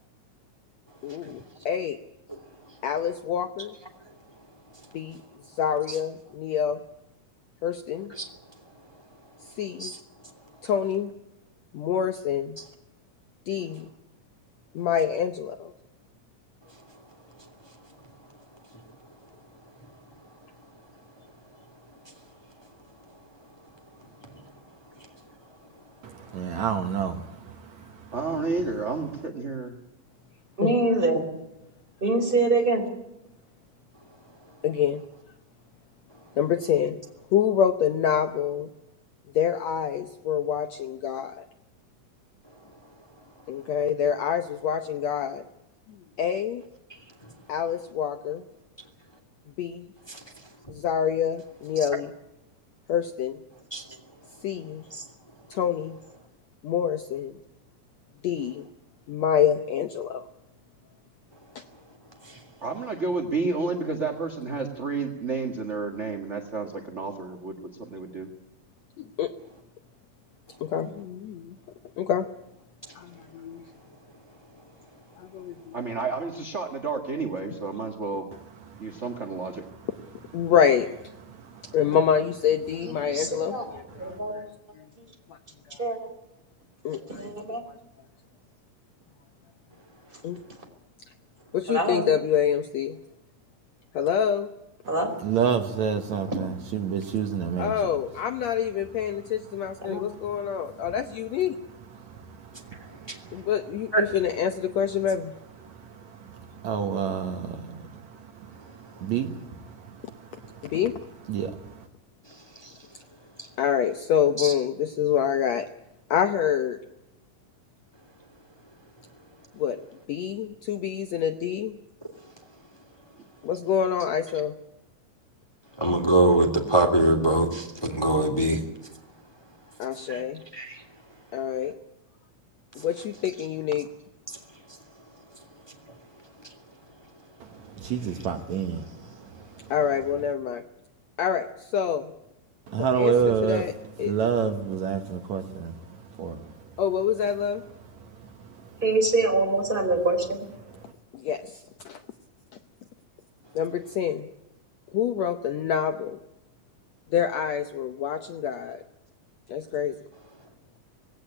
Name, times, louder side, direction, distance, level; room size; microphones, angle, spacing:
voice 1, 1.0-2.0 2.8-3.7 4.9-5.2 5.6-6.8 7.6-8.1 9.6-9.9 10.6-11.1 11.7-12.6 13.5-13.9 14.7-15.7 28.3-28.4 30.6-30.7 34.6-35.0 36.4-37.0 37.3-38.7 39.3-41.4 43.5-45.4 46.2-46.6 47.5-48.4 49.6-49.8 50.7-52.1 52.9-53.4 54.4-54.8 55.5-56.0 56.6-57.4 58.2-58.6 59.1-60.2 61.5-61.6 69.0-69.3 70.6-71.6 72.0-72.3 72.9-73.6 75.2-75.8 80.3-80.9 81.7-84.4 84.7-84.8 85.8-85.9 86.8-87.3 90.2-90.4 91.5-93.0 93.9-94.5 97.6-101.6 103.3-105.3 110.6-110.9 113.6-115.7 116.1-116.8 119.6-119.8 120.1-121.8 123.4-124.5 129.8-130.4 131.3-131.7 132.8-133.9 139.7-140.6 141.2-142.1 142.8-143.1 143.4-143.7 144.0-144.1 146.8-147.6 151.1-152.0 153.5-154.3 154.9-156.2 157.1-158.8 159.5-159.9, left 8 dB, 70° left, 1.7 m, -26 dB
voice 2, 26.0-28.1 78.7-79.0 80.4-80.5 81.3-81.8 84.0-84.2 94.9-98.0 99.8-100.9 102.0-103.5 105.7-110.8 111.3-111.9 137.4-139.7 142.7-143.7 144.0-146.7 148.0-148.8 150.7-150.8, right 7 dB, 65° right, 2.3 m, -30 dB
voice 3, 28.1-29.7 62.6-68.3 75.7-78.2 78.8-79.6, right 4 dB, 35° right, 1.2 m, -30 dB
voice 4, 30.6-31.2 32.0-32.9 83.1-83.7 84.0-84.3 85.8-86.1 87.1-87.6 91.7-92.1 94.9-95.1 99.8-100.0 148.8-150.4, right 2 dB, 15° right, 4.1 m, -24 dB
voice 5, 125.8-128.6 130.1-130.2 130.5-130.8, right 1 dB, 10° left, 2.3 m, -22 dB
19.5 x 17.0 x 9.9 m
omnidirectional pair, 3.9 m